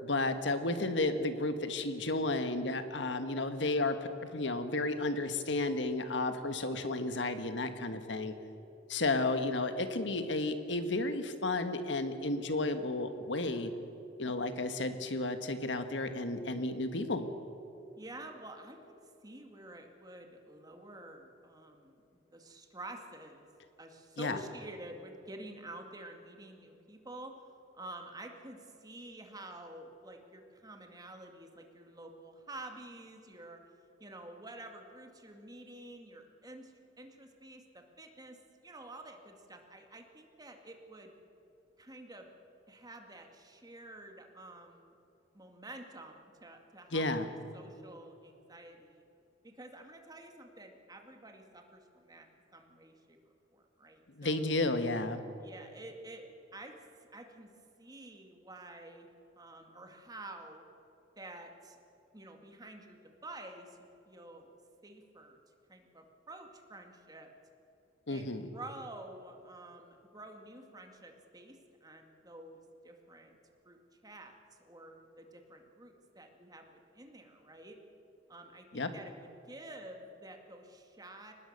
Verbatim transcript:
But uh, within the, the group that she joined, um, you know, they are, you know, very understanding of her social anxiety and that kind of thing. So, you know, it can be a, a very fun and enjoyable way, you know, like I said, to uh, to get out there and, and meet new people. Yeah, well, I could see where it would lower um, the stresses Yeah. associated with getting out there and meeting new people. Um, I could see how, like, your commonalities, like your local hobbies, your, you know, whatever groups you're meeting, your in- interest base, the fitness, you know, all that good stuff. I, I think that it would kind of have that shared um, momentum to, to help Yeah. with social anxiety. Because I'm going to tell you something, everybody suffers from that in some way, shape, or form, right? They So, do, yeah. yeah, it, it I, s- I can see why um, or how that, you know, behind your device, you feel safer to kind of approach friendships and hmm grow um, grow new friendships based on those different group chats or the different groups that you have within there, right? Um, I think that it Yep. would give that those shy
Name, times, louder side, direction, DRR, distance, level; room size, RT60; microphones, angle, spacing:
voice 1, 0.0-8.3 8.9-13.7 14.2-17.3 24.2-24.4 46.9-47.3 54.1-55.2 68.1-68.5 78.7-78.9, left 2 dB, 80° left, 8 dB, 1.6 m, -32 dB
voice 2, 18.0-18.8 19.0-23.5 23.8-27.3 27.7-33.6 34.0-41.1 41.8-42.3 42.7-44.9 45.3-49.0 49.4-54.4 55.4-56.2 56.5-56.8 57.1-57.5 57.8-59.1 59.4-60.6 61.2-61.8 62.1-64.5 64.8-65.4 65.7-67.3 68.1-73.4 73.7-74.3 74.6-77.8 78.3-81.3, right 2 dB, 20° right, 4 dB, 2.0 m, -50 dB
23.5 x 19.5 x 6.7 m, 2.8 s
head